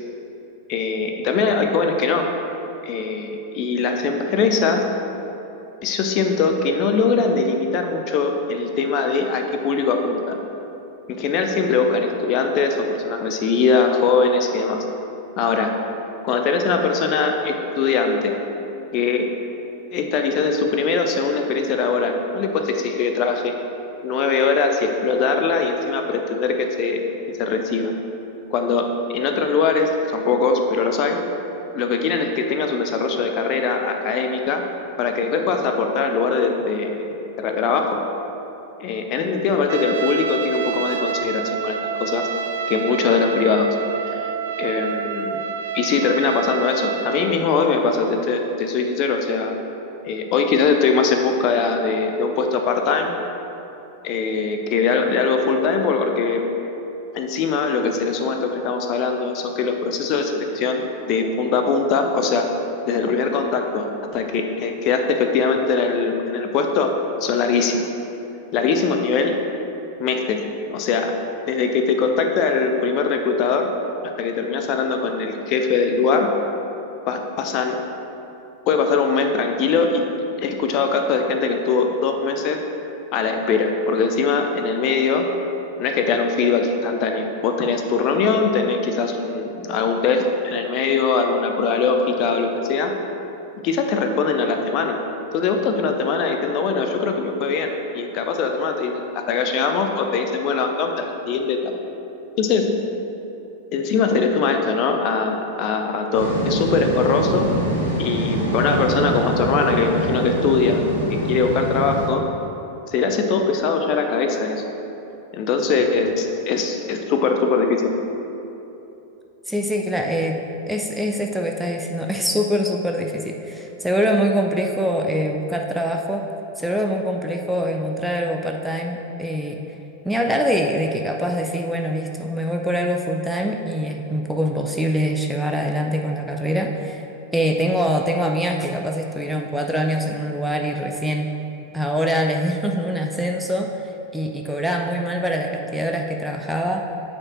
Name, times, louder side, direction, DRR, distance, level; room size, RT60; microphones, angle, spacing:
voice 1, 0.7-2.3 2.8-4.9 5.8-10.4 11.1-14.9 15.4-15.7 16.2-18.4 18.9-19.3 19.9-23.5 24.0-27.0 27.3-27.9 28.5-31.2 31.7-34.6 35.0-38.0 38.8-42.2 42.7-43.8 44.1-44.3 44.6-45.4 45.7-49.5 50.0-53.1 54.0-56.4 57.1-62.5 62.9-63.9 64.1-66.9 67.2-67.9 68.5-69.4 70.0-70.4 70.7-71.1 71.5-73.7 74.2-76.3 77.1-77.8 78.7-80.0 80.4-82.6 83.1-85.3 85.8-92.9 93.6-95.0 95.3-101.7 102.4-102.7 103.7-107.5 108.0-110.8 111.1-112.2 112.9-114.6 115.3-117.9, left 5 dB, 40° left, 4 dB, 0.6 m, -21 dB
Trumpet, 39.7-47.4, right 7 dB, 60° right, 0.3 m, -28 dB
sound 1, 106.1-112.1, right 1 dB, 80° left, 1.6 m, -24 dB
voice 2, 119.5-120.4 120.7-126.2 126.6-129.6 130.0-137.0 137.3-141.3 141.7-143.7 144.1-146.8, equal, ahead, 2 dB, 0.5 m, -24 dB
8.6 x 4.4 x 4.4 m, 3.0 s
figure-of-eight pair, 90°, 0 cm